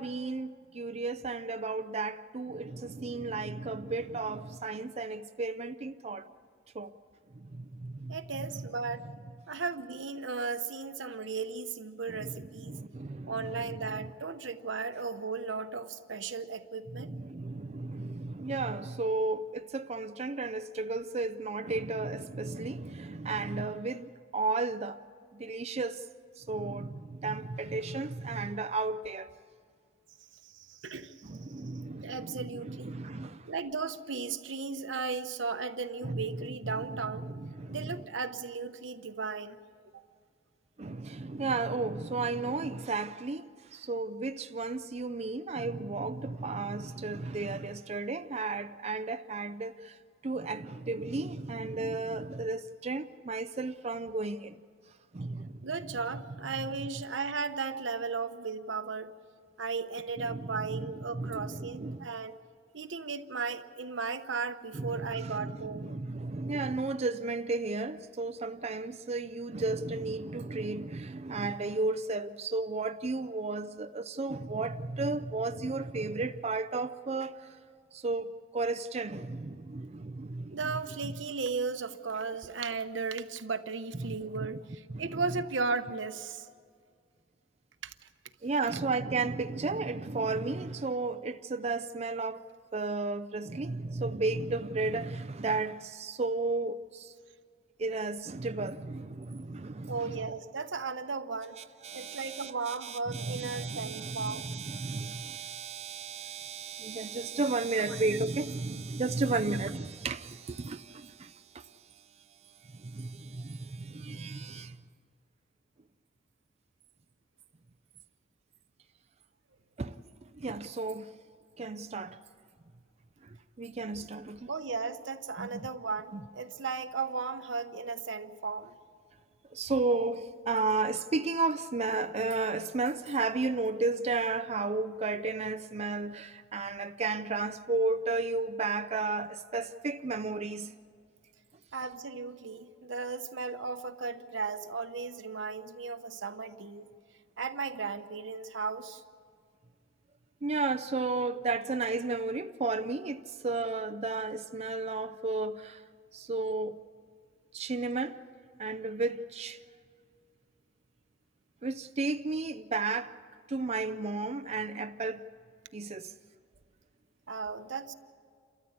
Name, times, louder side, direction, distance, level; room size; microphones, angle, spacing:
voice 1, 0.0-6.3 6.7-6.9 7.3-8.6 12.1-14.1 16.9-25.0 25.3-26.1 26.4-29.3 31.2-33.5 36.0-38.1 40.8-50.0 50.2-54.6 55.1-56.0 56.6-56.7 60.2-62.1 64.7-77.6 77.9-80.7 84.0-84.5 84.9-85.2 88.4-97.1 97.8-100.2 101.6-111.8 112.6-114.8 119.8-121.1 121.6-122.2 123.2-124.5 125.4-125.5 126.1-126.2 129.5-140.7 150.4-155.8 156.1-156.8 157.5-158.2 158.6-159.6 161.6-163.2 163.5-165.2 165.7-166.1, right 3 dB, 35° right, 0.5 m, -34 dB
voice 2, 8.1-9.1 9.5-12.8 13.3-17.1 30.4-31.3 32.0-33.0 33.5-37.3 37.7-39.6 39.9-40.0 55.6-59.1 59.6-62.3 62.7-65.9 80.5-86.5 87.8-87.9 99.9-101.6 101.9-104.5 107.9-108.0 124.5-128.7 141.7-146.9 147.4-149.0 167.3-167.9, right 4 dB, 90° right, 0.9 m, -35 dB
28.5 x 13.5 x 8.7 m
head